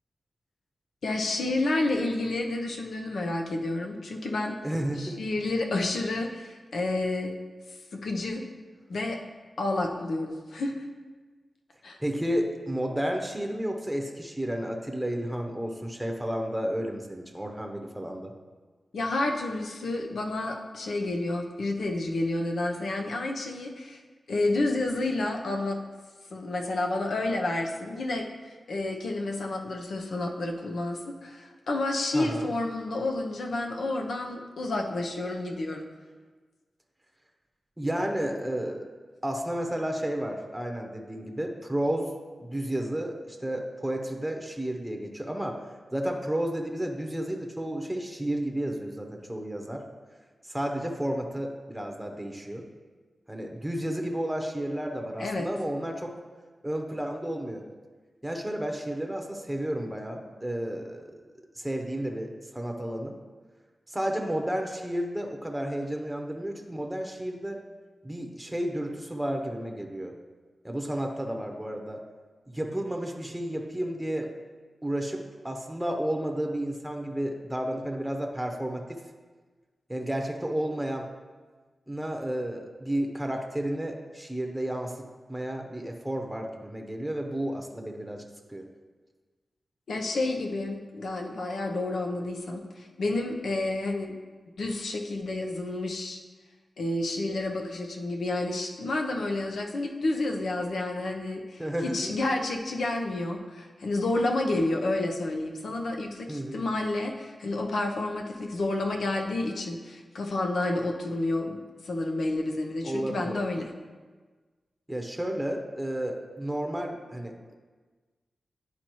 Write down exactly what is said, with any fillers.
Ya şiirlerle ilgili ne düşündüğünü merak ediyorum. Çünkü ben şiirleri aşırı eee, sıkıcı ve ağlak buluyorum. Peki modern şiir mi yoksa eski şiir, hani Atilla İlhan olsun şey falan da öyle mi senin için? Orhan Veli falan da. Ya her türlüsü bana şey geliyor, irite edici geliyor nedense. Yani aynı şeyi e, düz yazıyla anlatsın mesela bana öyle versin. Yine e, kelime sanatları, söz sanatları kullansın. Ama şiir Aha. formunda olunca ben oradan uzaklaşıyorum, gidiyorum. Yani e, aslında mesela şey var, aynen dediğin gibi prose düz yazı, işte poetry'de şiir diye geçiyor ama zaten prose dediğimizde düz yazıyı da çoğu şey şiir gibi yazıyor zaten çoğu yazar. Sadece formatı biraz daha değişiyor. Hani düz yazı gibi olan şiirler de var aslında ama Evet. onlar çok ön planda olmuyor. Yani şöyle, ben şiirleri aslında seviyorum bayağı. Ee, sevdiğim de bir sanat alanı. Sadece modern şiirde o kadar heyecan uyandırmıyor. Çünkü modern şiirde bir şey dürtüsü var gibime geliyor. Ya bu sanatta da var bu arada. Yapılmamış bir şeyi yapayım diye uğraşıp aslında olmadığı bir insan gibi davranıp hani biraz da performatif, yani gerçekte olmayana e, bir karakterini şiirde yansıtmaya bir efor var gibime geliyor ve bu aslında beni birazcık sıkıyor. Yani şey gibi galiba eğer doğru anladıysam benim eee, hani düz şekilde yazılmış eee, şiirlere bakış açım gibi yani şi- madem öyle yazacaksın git düz yazı yaz yani hani hiç gerçekçi gelmiyor. Hani zorlama geliyor öyle söyleyeyim. Sana da yüksek Hı hı. ihtimalle hani o performatiflik zorlama geldiği için kafanda hani oturmuyor sanırım belli bir zeminde. Çünkü ben de Olabilir. öyle. Ya şöyle, e, normal hani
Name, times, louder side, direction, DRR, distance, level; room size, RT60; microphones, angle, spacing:
voice 1, 1.0-4.6 5.0-7.3 7.9-8.4 8.9-9.2 9.6-10.9 11.8-12.0 18.9-24.0 24.3-25.8 26.3-35.9 55.2-55.5 89.9-94.2 94.6-96.2 96.8-113.7, left 2 dB, 80° left, 2 dB, 0.8 m, -30 dB
voice 2, 4.6-5.2 12.0-18.3 32.1-32.5 37.8-38.8 39.2-42.1 42.4-45.6 45.9-49.8 50.4-52.7 53.3-56.1 56.6-57.6 58.2-61.1 61.6-63.2 63.9-67.6 68.0-70.1 70.6-72.0 72.5-74.3 74.8-79.0 79.9-81.1 81.9-85.0 85.3-88.2 88.5-88.6 101.6-102.1 106.3-106.6 112.8-113.4 114.9-117.5, right 1 dB, 10° right, 2 dB, 0.8 m, -32 dB
10.5 x 4.2 x 3.1 m, 1.4 s
cardioid pair, 65°, 0 cm